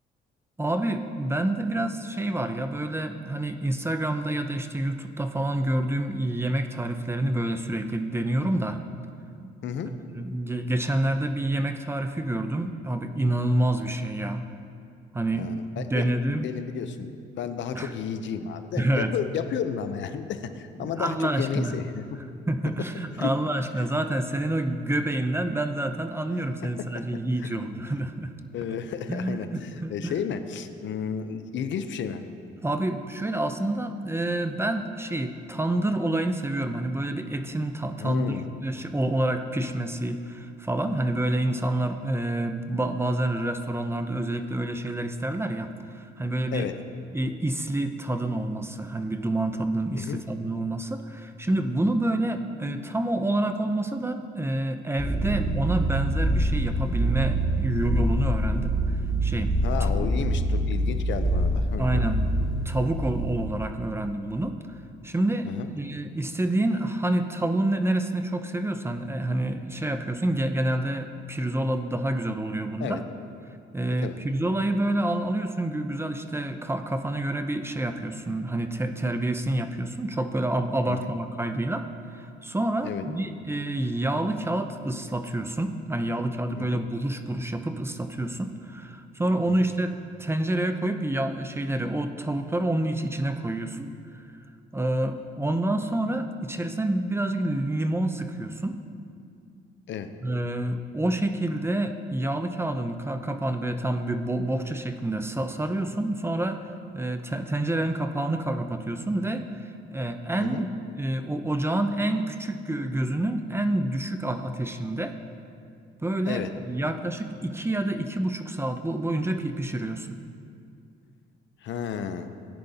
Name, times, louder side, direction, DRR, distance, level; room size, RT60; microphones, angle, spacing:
voice 1, 0.6-8.8 9.8-14.4 15.1-16.5 17.7-17.9 18.8-19.1 20.8-21.8 22.5-28.3 29.1-30.1 32.6-38.4 38.6-46.7 47.1-58.7 59.2-59.5 59.8-60.1 61.8-62.2 62.6-64.6 65.0-73.0 73.7-81.9 82.1-89.9 90.2-94.2 94.7-98.8 100.2-106.7 106.9-110.7 111.0-115.2 116.0-120.1, right 1 dB, 10° right, 7 dB, 0.7 m, -28 dB
voice 2, 9.6-9.9 15.3-16.0 16.4-17.1 17.4-22.0 23.2-23.3 26.8-27.1 27.4-27.5 28.5-32.2 38.0-38.5 46.5-46.8 49.9-50.2 59.6-62.1 65.5-65.7 72.8-73.0 74.0-74.2 80.9-81.1 82.8-83.0 86.6-86.8 89.5-89.7 99.9-100.1 110.4-110.6 116.2-116.5 121.6-122.3, left 8 dB, 70° left, 9 dB, 0.7 m, -32 dB
sound 1, 55.0-63.5, right 1 dB, 5° left, 2.4 m, -25 dB
16.5 x 10.0 x 2.8 m, 2.4 s
cardioid pair, 90°, 20 cm